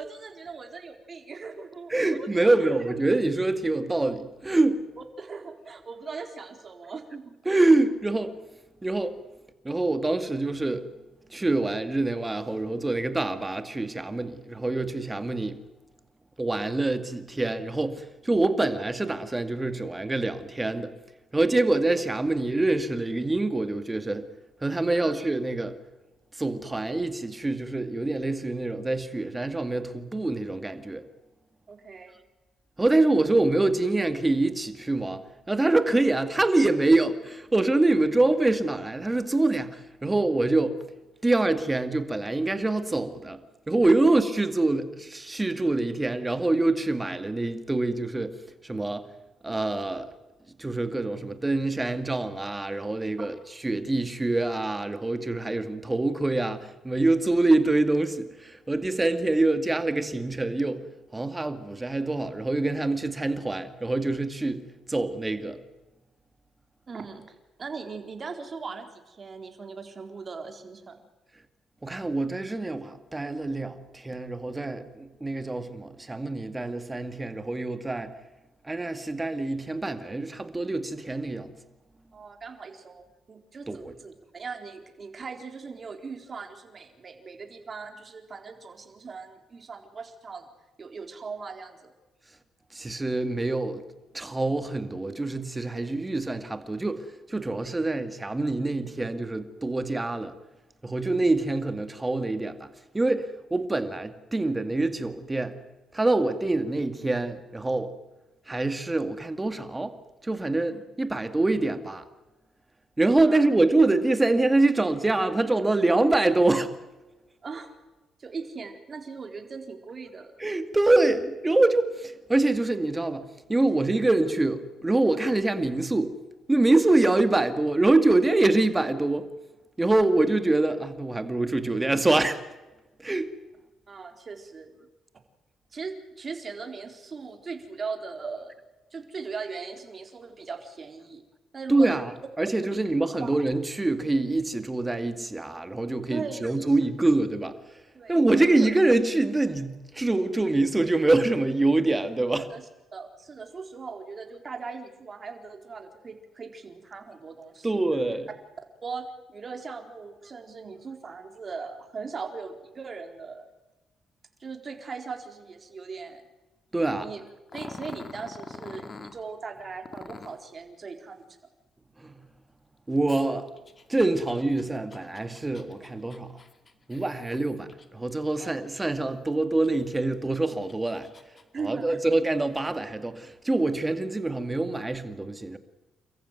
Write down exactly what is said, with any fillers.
我真的觉得我真有病。没有没有，我觉得你说的挺有道理。我我不知道在想什么。然后然后然后我当时就是去完日内瓦后，然后坐那个大巴去霞慕尼，然后又去霞慕尼玩了几天，然后就我本来是打算就是只玩个两天的，然后结果在霞慕尼认识了一个英国留学生，然后他们要去那个组团一起去，就是有点类似于那种在雪山上面徒步那种感觉。OK。然后但是我说我没有经验，可以一起去吗？然后他说可以啊，他们也没有。我说那你们装备是哪来的？他说租的呀。然后我就第二天就本来应该是要走的，然后我又续住了续住了一天，然后又去买了那一堆就是什么呃，就是各种什么登山杖啊，然后那个雪地靴啊，然后就是还有什么头盔啊，什么又租了一堆东西。然后第三天又加了个行程，又好像花五十还是多少，然后又跟他们去参团，然后就是去走那个。嗯，那你你你当时是玩了几天？你说那个全部的行程？我看我在日内瓦待了两天，然后在那个叫什么霞慕尼待了三天，然后又在安纳西待了一天半，反正就差不多六七天那个样子。哦，刚好一周。就是怎么怎么样？你你开支就是你有预算，就是每每每个地方就是反正总行程预算多少有有超吗？这样子？其实没有超很多，就是其实还是预算差不多，就就主要是在霞慕尼那一天就是多加了，然后就那一天可能超了一点吧，因为我本来订的那个酒店，他到我订的那一天，然后还是我看多少，就反正一百多一点吧。然后，但是我住的第三天他去涨价，他涨到两百多啊，就一天，那其实我觉得真挺贵的。对，然后就，而且就是你知道吧，因为我是一个人去，然后我看了一下民宿，那民宿也要一百多，然后酒店也是一百多，然后我就觉得啊，那我还不如住酒店算。啊，确实，其实其实选择民宿最主要的，就最主要的原因是民宿会比较便宜。对啊，而且就是你们很多人去可以一起住在一起啊，然后就可以只能租一个，对吧？那我这个一个人去，那你住住民宿就没有什么优点，对吧？是的，是的。说实话，我觉得就大家一起去玩，还有这个重要的，可以可以平摊很多东西。对。很多娱乐项目，甚至你租房子，很少会有一个人的，就是对开销其实也是有点。对啊，你所以所以你当时是一周大概花多少钱这一趟旅程？我正常预算本来是我看多少，五百还是六百，然后最后算算上多多那一天就多出好多来，然后最后干到八百还多，就我全程基本上没有买什么东西。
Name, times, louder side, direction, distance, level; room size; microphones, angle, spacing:
voice 1, 0.0-2.8 5.0-7.3 24.9-25.1 31.7-32.2 44.0-44.2 51.2-51.3 53.2-53.3 66.9-71.0 82.1-90.5 90.8-91.9 110.7-110.8 113.2-113.5 117.4-117.7 118.2-120.4 133.9-134.9 135.7-138.5 138.9-141.2 141.5-142.0 142.7-142.8 143.2-143.3 146.1-146.7 147.9-148.5 152.5-157.8 158.8-163.4 164.4-166.2 167.0-167.2 167.5-171.3 178.4-178.5 181.5-182.0, right 5 dB, 40° right, 4.1 m, -39 dB
voice 2, 1.9-4.8 7.5-8.4 8.8-9.1 9.6-10.8 11.3-15.6 16.4-20.9 21.3-24.2 24.6-25.8 26.4-31.0 32.8-35.2 35.5-40.8 41.2-43.4 43.7-48.4 48.6-49.1 49.4-50.1 50.6-53.4 53.6-60.8 61.1-64.6 64.9-65.6 71.8-78.1 78.6-81.5 83.7-83.9 92.7-93.8 94.1-100.3 100.8-102.7 102.9-105.5 105.9-107.9 108.5-109.9 110.2-112.0 113.0-116.7 120.4-126.1 126.5-129.3 129.8-132.4 133.0-133.3 141.7-147.5 148.1-152.5 157.6-158.3 166.7-167.1 172.0-172.1 172.9-173.5 173.9-176.3 176.9-177.7 177.9-181.1 181.6-185.6, right 2 dB, 15° right, 2.2 m, -25 dB
Growling, 167.5-169.2 169.8-170.4 173.1-177.8 178.3-179.1 179.6-179.7 180.4-181.4, left 3 dB, 35° left, 2.4 m, -45 dB
29.0 x 14.5 x 9.3 m
cardioid pair, 90°, 0 cm